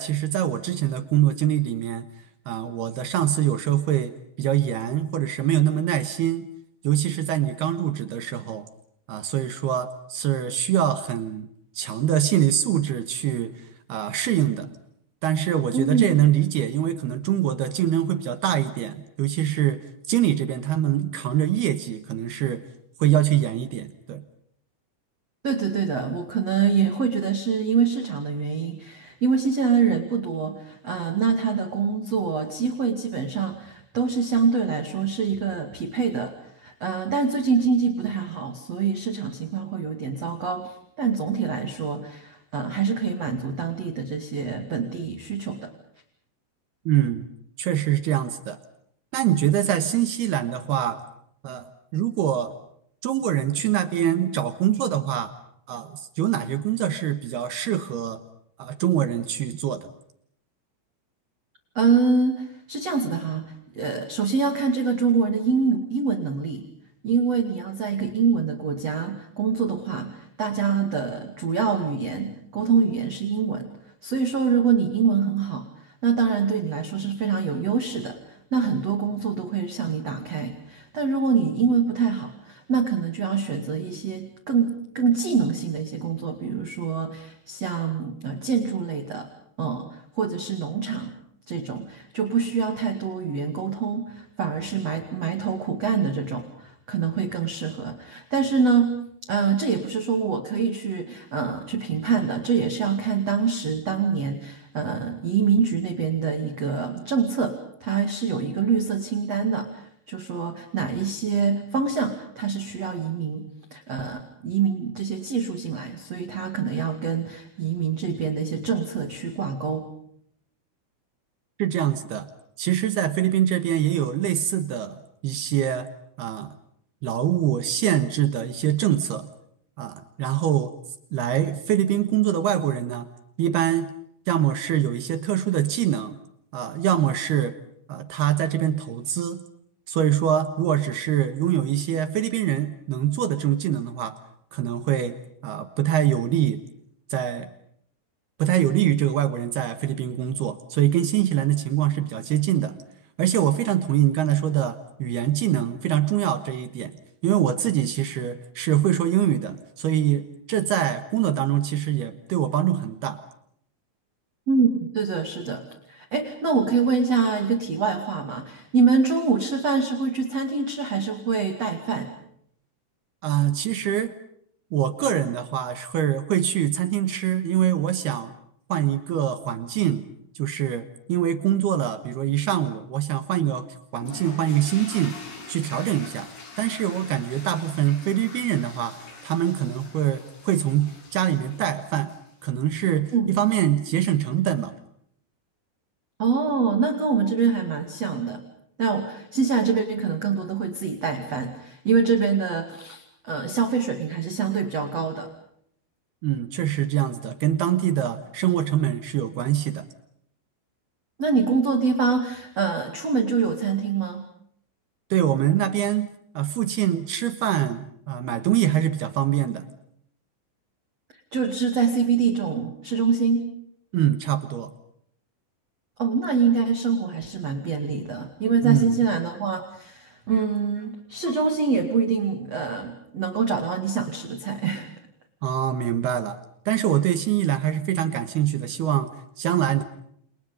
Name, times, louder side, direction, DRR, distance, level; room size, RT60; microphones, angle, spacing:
voice 1, 0.0-2.1 2.5-6.5 6.8-8.7 9.1-11.5 11.8-14.7 15.2-22.6 23.0-24.2 46.9-47.3 47.6-48.6 49.1-51.0 51.4-51.6 51.9-52.5 53.0-55.3 55.7-58.2 58.6-59.9 121.6-122.3 122.6-125.9 126.2-126.6 127.0-129.3 129.8-130.7 131.1-133.1 133.4-133.9 134.3-136.2 136.5-137.6 137.9-139.4 139.9-144.2 144.5-145.2 145.4-146.6 147.1-147.5 148.4-152.8 153.2-163.2 173.2-174.1 174.7-178.3 178.7-180.1 180.4-183.7 183.9-185.2 185.5-186.3 186.6-189.0 189.2-194.7 206.2-209.9 215.1-219.7 223.9-224.7 228.6-229.0 235.4-236.4 236.7-239.8, right 11 dB, 70° right, 11 dB, 2.8 m, -24 dB
voice 2, 15.7-16.2 25.4-45.7 61.8-66.7 67.0-73.7 74.0-89.3 89.6-91.2 91.5-98.9 99.3-107.6 107.8-119.8 164.5-165.6 165.9-172.1 193.1-193.3 196.2-198.4 198.8-205.3 211.2-214.3 221.3-223.5 226.0-234.9, right 6 dB, 45° right, 6 dB, 2.4 m, -25 dB
toilet flush, 184.0-192.5, left 3 dB, 60° left, 8.2 m, -44 dB
29.0 x 29.0 x 5.3 m, 0.68 s
omnidirectional pair, 5.8 m